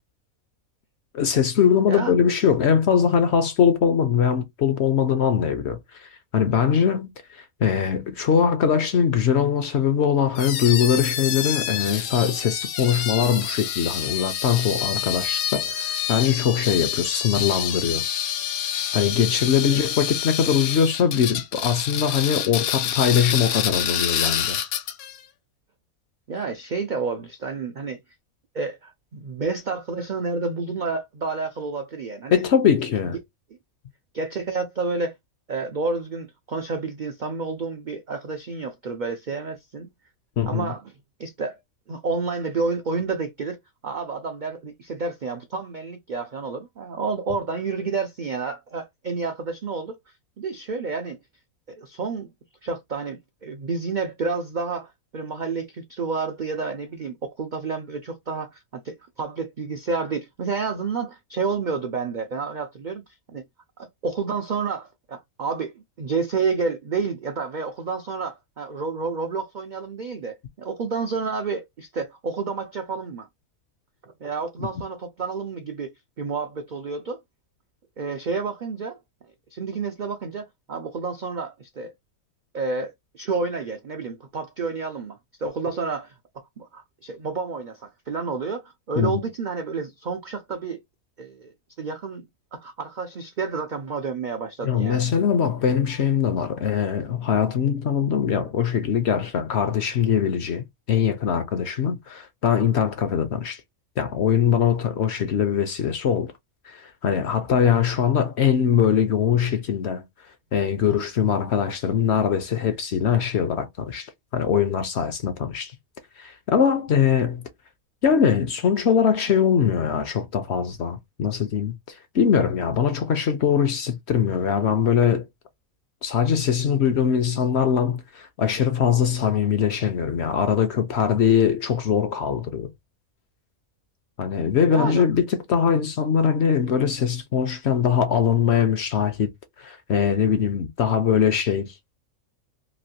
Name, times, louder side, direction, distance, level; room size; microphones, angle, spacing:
voice 1, 1.1-18.0 18.9-24.6 32.3-33.2 40.4-40.7 89.0-89.2 94.6-103.6 104.0-106.3 106.7-110.0 110.5-115.7 116.2-117.5 118.0-125.3 126.0-132.7 134.2-139.3 139.6-141.7, left 8 dB, 65° left, 0.7 m, -22 dB
voice 2, 1.8-2.1 26.3-28.0 28.5-32.4 34.1-35.1 35.5-39.9 40.5-40.9 41.2-41.6 41.9-50.0 50.4-51.2 51.7-52.3 52.6-63.0 63.3-63.4 63.8-73.3 74.2-77.2 78.0-79.0 79.5-81.9 82.5-90.8 91.2-91.5 91.8-92.2 92.5-95.0 134.7-135.1, right 4 dB, 75° right, 0.4 m, -30 dB
sound 1, 10.3-25.2, left 10 dB, 80° left, 1.1 m, -27 dB
3.1 x 2.5 x 2.6 m
omnidirectional pair, 1.5 m